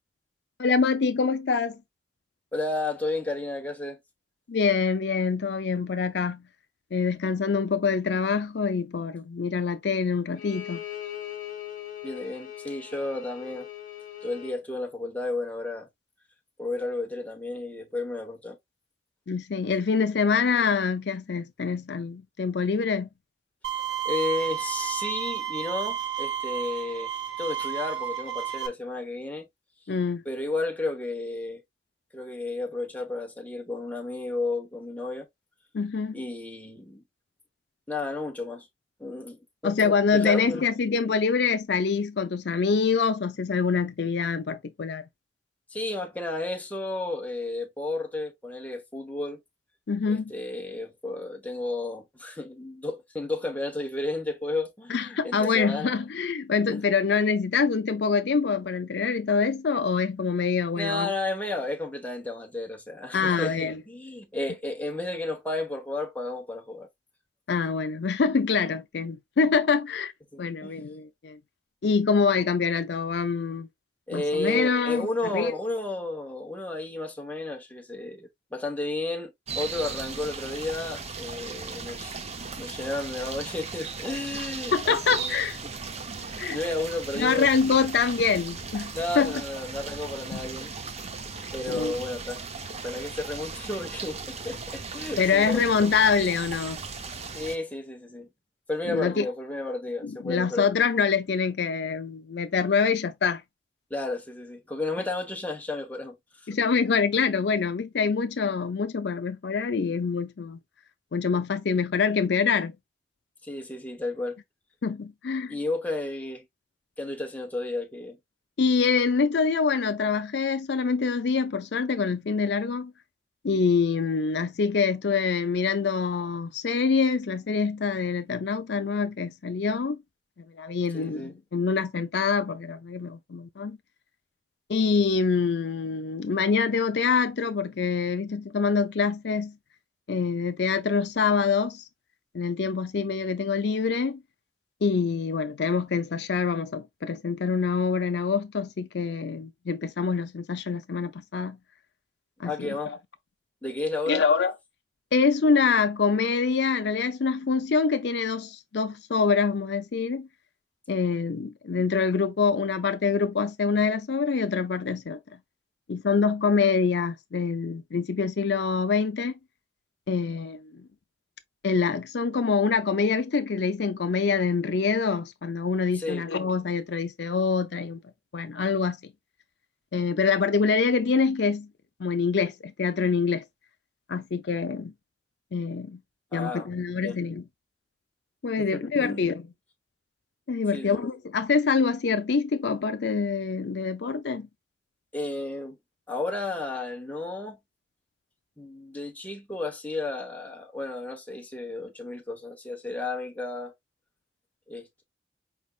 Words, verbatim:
Hola Mati, ¿cómo estás? Hola, ¿todo bien, Karina? ¿Qué haces? Bien, bien, todo bien por acá. Eh, descansando un poco del trabajo y por mirar la tele un ratito. Bien, bien. Sí, yo también todo el día estuve en la facultad y bueno, ahora por ver algo de tele también y después me voy a acostar. Y sí, ¿y el fin de semana qué haces? ¿Tenés al- tiempo libre? Eh, sí y no. Este, tengo que estudiar porque tengo parciales la semana que viene, Mm, pero igual creo que creo que voy a aprovechar para salir con un amigo, con mi novia ujú. y nada, no mucho más. Mm, O sea, cuando El tenés laburo. así tiempo libre, ¿salís con tus amigos o haces alguna actividad en particular? Sí, más que nada eso, eh, deportes, ponerle fútbol. Ujú. Este, jue- tengo do- en dos campeonatos diferentes juego Ah, entre bueno, semana. Ento- pero ¿no necesitas un tiempo de tiempo para entrenar y todo eso? ¿O es como medio, bueno, No, no, es medio, es completamente amateur, o sea. ah, bien, Eh, eh, en vez de que nos paguen por jugar, pagamos para jugar. ah, bueno, claro, bien. Bueno, bien, bien, bien. ¿Y cómo va el campeonato? ¿Van más o Eh, eh, menos? uno, ¿Arriba? uno, uno ahí más o menos, yo qué sé, bastante bien. Otro arrancó el otro día, eh, nos, nos llenaron de goles. Este, nueve a uno No perdimos. arrancó tan bien. No, no, no, no, no arrancó para nada bien. Pero bueno, está. Ojalá que se remonte porque Pero si es no. remontable o no. Sí, sí, sí, sí, sí. Fue el primer No ti- partido, fue el primer partido. Se puede Los mejorar. otros no les tienen que meter nueve y ya está. Claro, sí, sí, sí. Con que nos metan ocho ya, ya mejoramos. Y ya mejor, claro, bueno, viste, hay mucho, mucho para mejorar y es mucho, mucho más fácil mejorar que empeorar. Sí, sí, sí, tal cual. ¿Y vos qué, qué anduviste haciendo todo el día? Que... Y en estos días, bueno, trabajé solamente dos días, por suerte, con el fin de largo. Y mm, así que estuve mirando series, la serie esta del Eternauta nueva que salió, que me la vi Sí, en, sí. en una sentada porque la verdad que me gustó un montón. Y mm, mañana tengo teatro porque, viste, estoy tomando clases eh, de teatro los sábados, en el tiempo así medio que tengo libre. Y bueno, tenemos que ensayar, vamos a presentar una obra en agosto, así que empezamos los ensayos la semana pasada. Ah, Así ¿qué que más? ¿De qué es la ¿qué es la obra? obra? Es una comedia, en realidad es una función que tiene dos, dos obras, vamos a decir. Eh, dentro del grupo, una parte del grupo hace una de las obras y otra parte hace otra. Y son dos comedias del principio del siglo veinte. eh, en la- son como una comedia, ¿viste? Que le dicen comedia de enriedos, cuando uno dice una Sí, cosa y otro dice otra, y un, bueno, algo así. Eh, pero la particularidad que tiene es que es como en inglés, es teatro en inglés. Así que, eh, digamos que ah, toda la obra es en bien. inglés. Muy di- divertido. Es Sí, divertido. sí, ¿Vos sí. haces algo así artístico aparte de, de deporte? Eh, ahora no. De chico hacía, bueno, no sé, hice ocho mil cosas. Hacía cerámica,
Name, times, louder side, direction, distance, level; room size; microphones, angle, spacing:
voice 1, 0.6-1.8 4.5-6.4 6.9-10.8 19.3-23.1 29.9-30.2 35.7-36.2 39.6-45.0 49.9-50.3 54.9-61.1 63.1-63.8 67.5-70.1 70.4-71.4 71.8-73.7 74.1-75.5 84.7-85.6 86.4-86.6 87.1-89.4 90.3-90.4 91.7-91.9 95.2-96.8 98.9-99.3 100.0-103.4 106.5-110.6 111.1-112.8 114.8-115.6 118.6-122.9 123.4-130.0 130.6-133.8 134.7-139.5 140.1-141.8 142.3-144.2 144.8-151.6 152.4-152.7 154.1-154.5 155.1-160.3 160.9-165.2 165.9-169.3 170.1-170.8 171.6-178.0 178.3-179.0 179.9-181.7 182.0-183.4 184.1-184.9 185.5-186.0 186.3-187.4 188.4-189.5 190.5-194.5, left 5 dB, 70° left, 0.5 m, -25 dB
voice 2, 2.5-4.0 12.0-13.7 14.2-15.9 16.6-18.6 24.0-27.1 27.4-29.4 30.2-31.6 32.1-35.3 36.1-37.0 37.9-38.7 39.0-40.7 45.7-49.4 50.1-55.9 60.8-66.9 70.3-70.8 74.1-82.2 82.6-85.4 86.2-87.5 88.9-90.7 91.5-92.4 92.8-95.9 97.3-98.3 98.7-100.7 103.9-106.2 106.4-106.6 113.4-114.4 115.5-116.4 117.0-118.2 130.9-131.3 152.4-152.9 153.6-154.2 175.9-176.3 186.3-186.7 187.0-187.2 188.7-189.2 190.7-191.1 195.1-195.8 196.1-197.6 198.6-203.7 204.7-205.0, left 2 dB, 10° left, 1.0 m, -32 dB
Bowed string instrument, 10.4-14.6, left 11 dB, 50° left, 1.2 m, -40 dB
Bowed string instrument 2, 23.6-28.7, right 10 dB, 85° right, 1.0 m, -31 dB
sound 1, 79.5-97.6, right 5 dB, 40° right, 0.6 m, -37 dB
5.2 x 3.4 x 2.3 m
head